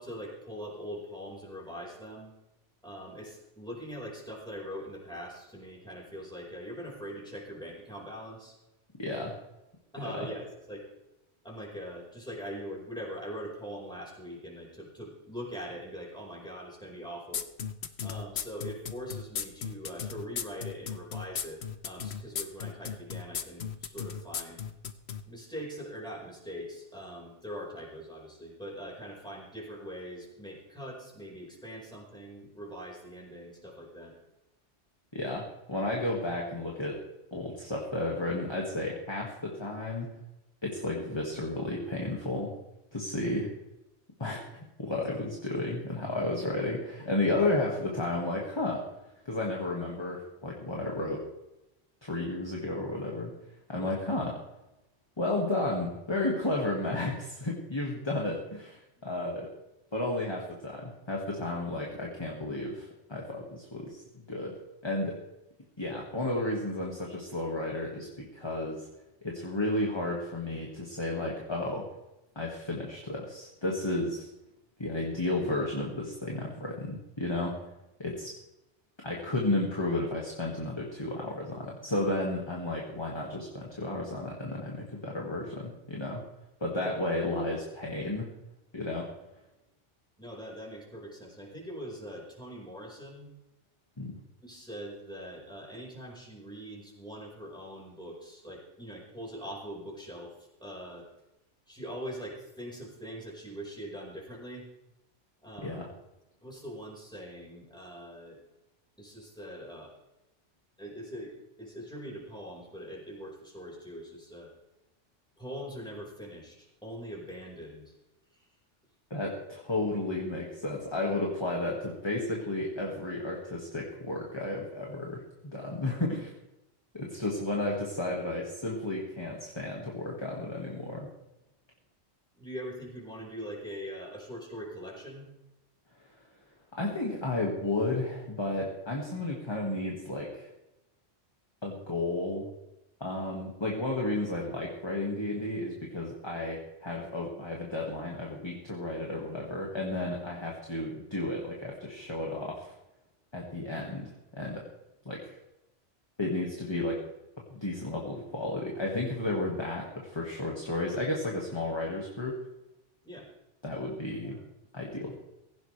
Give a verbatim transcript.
to like pull up old poems and revise them. Um, it's looking at like stuff that I wrote in the past to me kind of feels like uh, you've been afraid to check your bank account balance. Yeah. Uh, uh, yes, it's like I'm like uh, just like I or whatever. I wrote a poem last week and like, to to look at it and be like, oh my god, it's gonna be awful. Um, so it forces me to uh, to rewrite it and revise it because um, when I type it again, I can sort of find mistakes that are not mistakes. Um, there are typos, obviously, but uh, kind of find different ways, make cuts, maybe expand something, revise the ending, stuff like that. Yeah, when I go back and look at old stuff that I've written, I'd say half the time it's like viscerally painful to see what I was doing and how I was writing. And the other half of the time I'm like, huh, because I never remember like what I wrote three years ago or whatever. I'm like, huh. Well done. Very clever, Max. You've done it. Uh, but only half the time. Half the time, like, I can't believe I thought this was good. And yeah, one of the reasons I'm such a slow writer is because it's really hard for me to say like, oh, I finished this. This is the ideal version of this thing I've written. You know, it's, I couldn't improve it if I spent another two hours on it. So then I'm like, why not just spend two hours on it and then I make a better version, you know? But that way lies pain, you know? No, that, that makes perfect sense. And I think it was uh, Toni Morrison who said that uh, anytime she reads one of her own books, like, you know, pulls it off of a bookshelf, uh, she always like thinks of things that she wished she had done differently. Um, yeah. What's the one saying? Uh, It's just that uh, it's a, it's attributed to poems, but it, it works for stories too. It's just uh, poems are never finished, only abandoned. That totally makes sense. I would apply that to basically every artistic work I have ever done. It's just when I've decided I simply can't stand to work on it anymore. Do you ever think you'd want to do like a, a short story collection? I think I would, but I'm someone who kind of needs like a goal. Um, like one of the reasons I like writing D and D is because I have a, I have a deadline, I have a week to write it or whatever, and then I have to do it. Like I have to show it off at the end, and like it needs to be like a decent level of quality. I think if there were that, but for short stories, I guess like a small writers group. Yeah, that would be ideal.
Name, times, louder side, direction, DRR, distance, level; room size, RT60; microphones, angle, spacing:
voice 1, 0.0-2.3 2.8-8.6 9.9-10.8 11.4-17.5 18.0-24.6 25.3-34.1 53.8-53.9 86.7-86.9 90.2-93.3 94.4-100.3 100.6-101.1 101.7-104.7 105.4-105.9 106.4-108.4 109.0-109.9 110.8-114.5 115.4-116.6 116.8-117.9 132.4-135.3 163.0-163.3 164.2-164.4, equal, 5° left, -4 dB, 5.0 m, -42 dB
voice 2, 9.0-9.4 10.1-10.3 35.1-37.0 37.3-40.1 40.6-42.5 42.9-43.5 44.2-44.4 44.8-48.8 49.3-51.2 52.0-53.3 53.7-54.4 55.2-59.5 59.9-65.2 65.8-68.9 69.2-71.9 72.4-74.3 74.8-77.6 78.0-78.4 79.0-86.2 86.6-88.3 88.7-89.1 94.0-94.2 105.6-105.9 119.1-126.3 126.9-131.1 136.8-140.5 141.6-142.5 143.0-152.7 153.3-154.7 155.1-155.4 156.2-157.0 157.5-162.4 163.6-164.4 164.7-165.1, left 2 dB, 20° left, -2 dB, 2.0 m, -33 dB
sound 1, 17.3-25.2, left 7 dB, 65° left, 1.1 m, -35 dB
17.0 x 16.0 x 3.4 m, 0.93 s
omnidirectional pair, 1.2 m